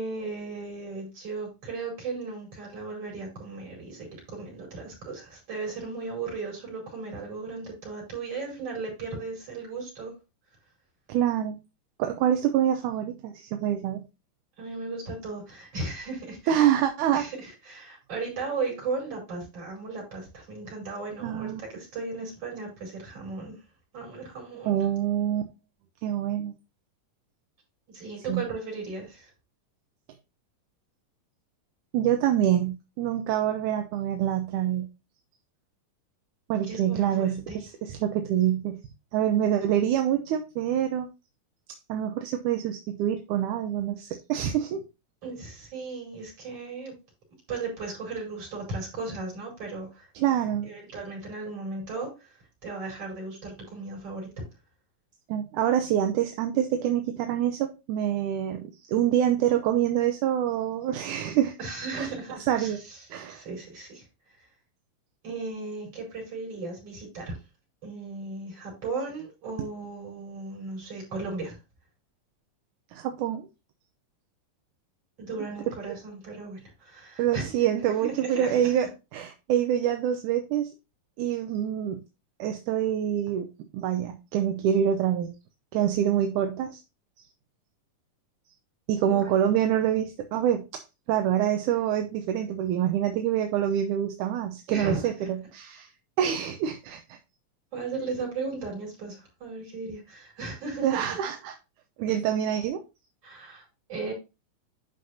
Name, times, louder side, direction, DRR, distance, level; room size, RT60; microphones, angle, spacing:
voice 1, 0.0-10.1 14.6-16.7 17.1-23.6 23.9-24.7 27.9-29.3 36.7-37.7 45.2-47.0 47.5-50.1 50.6-54.4 61.6-63.0 63.3-64.4 65.2-67.4 67.8-71.6 75.2-77.5 78.0-78.7 89.1-89.4 94.7-95.3 97.7-101.1 103.2-104.1, right 3 dB, 45° right, -2 dB, 5.8 m, -36 dB
voice 2, 11.1-11.6 12.0-14.0 16.5-17.3 21.2-21.6 24.7-25.4 26.0-26.5 28.3-28.4 31.9-34.9 36.5-38.8 39.1-41.1 41.9-44.8 50.2-50.7 55.3-61.6 61.9-62.1 62.5-62.8 63.1-63.4 72.9-73.5 75.9-76.0 77.2-80.7 81.2-82.0 82.4-83.5 83.7-85.3 85.7-86.8 88.9-90.8 91.1-95.9 96.2-97.2 100.8-101.6 102.0-102.8, right 10 dB, 75° right, 6 dB, 2.1 m, -26 dB
11.5 x 5.1 x 2.7 m, 0.27 s
omnidirectional pair, 3.9 m